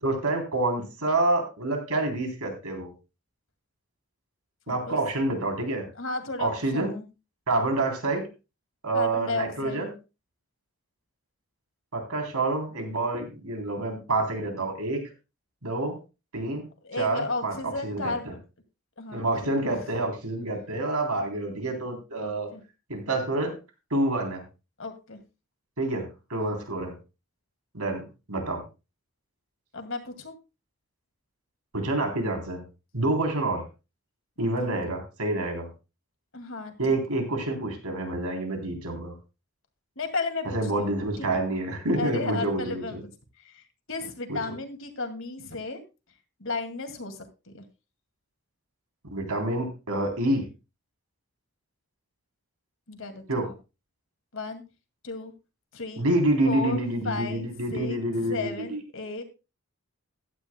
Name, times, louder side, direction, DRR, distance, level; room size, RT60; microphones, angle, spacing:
voice 1, 0.0-2.9 4.7-5.9 6.4-6.9 7.5-8.3 8.8-9.9 11.9-15.1 15.6-16.0 16.3-16.7 17.0-18.3 19.1-22.5 22.9-23.6 23.9-24.4 25.8-26.9 27.7-28.6 31.7-32.6 32.9-33.7 34.4-35.7 36.8-39.1 40.5-43.0 44.3-44.4 49.1-50.5 53.3-53.5 56.0-58.8, right 2 dB, 85° right, 4 dB, 3.5 m, -28 dB
voice 2, 4.7-5.0 6.0-7.1 8.9-9.9 16.8-18.4 19.0-19.9 21.9-22.6 24.8-25.2 26.4-26.6 29.7-30.4 34.6-34.7 36.3-36.7 40.0-41.4 41.9-43.1 43.4-45.8 46.4-47.7 52.9-53.5 54.3-54.6 55.0-55.3 55.7-56.1 56.4-59.2, left 3 dB, 65° left, 7 dB, 2.2 m, -34 dB
16.0 x 11.5 x 2.2 m, 0.29 s
head